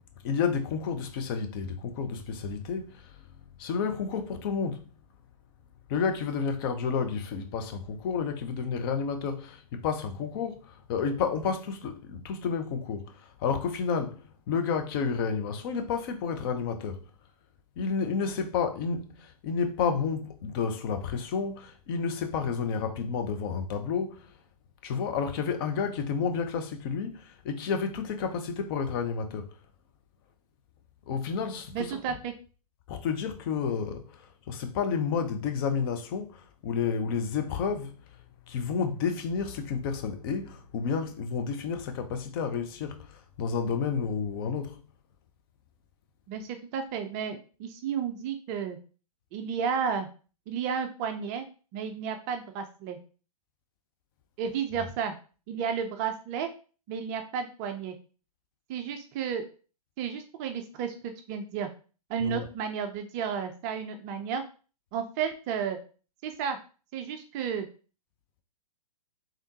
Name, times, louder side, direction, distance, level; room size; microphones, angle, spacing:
voice 1, 0.2-3.2 3.6-4.9 5.9-17.0 17.8-24.4 24.8-29.5 31.1-32.0 32.9-38.0 38.5-44.8 62.2-62.5, left 6 dB, 35° left, 0.6 m, -31 dB
voice 2, 31.7-32.3 46.3-48.8 49.3-50.1 50.5-51.5 51.7-53.0 54.4-55.2 55.5-56.5 56.9-58.0 58.7-59.4 60.0-61.7 62.1-64.4 64.9-65.8 66.2-66.6 66.9-67.7, right 7 dB, 25° right, 0.5 m, -32 dB
3.6 x 3.5 x 2.8 m
hypercardioid pair, 130°, 20 cm